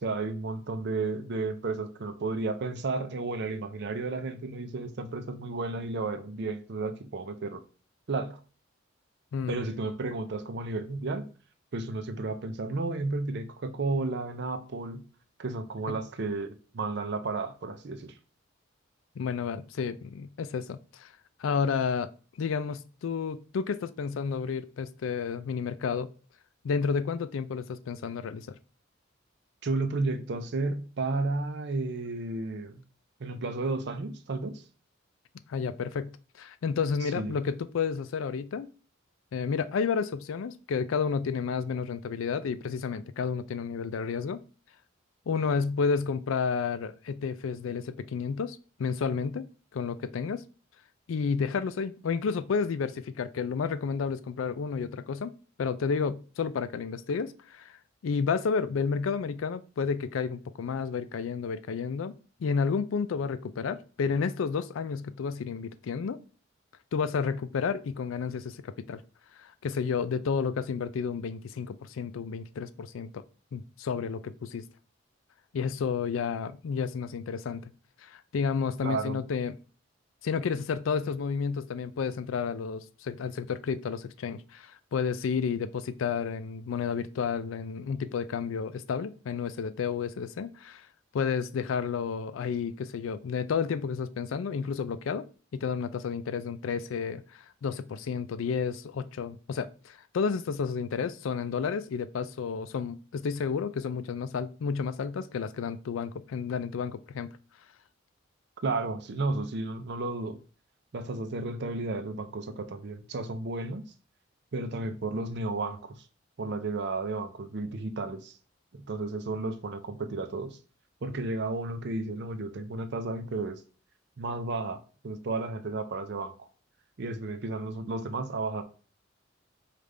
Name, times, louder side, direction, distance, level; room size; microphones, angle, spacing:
voice 1, 0.0-7.6 8.1-8.4 9.5-11.3 11.7-15.0 15.4-18.2 29.6-32.8 33.2-34.6 37.0-37.4 78.8-79.2 108.6-110.4 110.9-113.8 114.5-116.0 116.4-118.4 118.7-120.6 121.0-123.6 124.2-126.3 127.0-128.6, right 3 dB, 60° right, 0.5 m, -33 dB
voice 2, 19.2-21.1 21.4-22.1 22.4-26.1 26.6-28.5 35.5-36.1 36.4-38.7 39.3-44.4 45.3-49.5 49.7-50.4 51.1-55.3 55.6-57.8 58.0-62.1 62.4-66.2 66.9-69.0 69.4-73.2 73.5-74.6 75.5-77.7 78.0-79.6 80.2-90.9 91.1-95.3 95.5-107.3, left 6 dB, 85° left, 0.4 m, -31 dB
5.1 x 2.4 x 3.2 m
head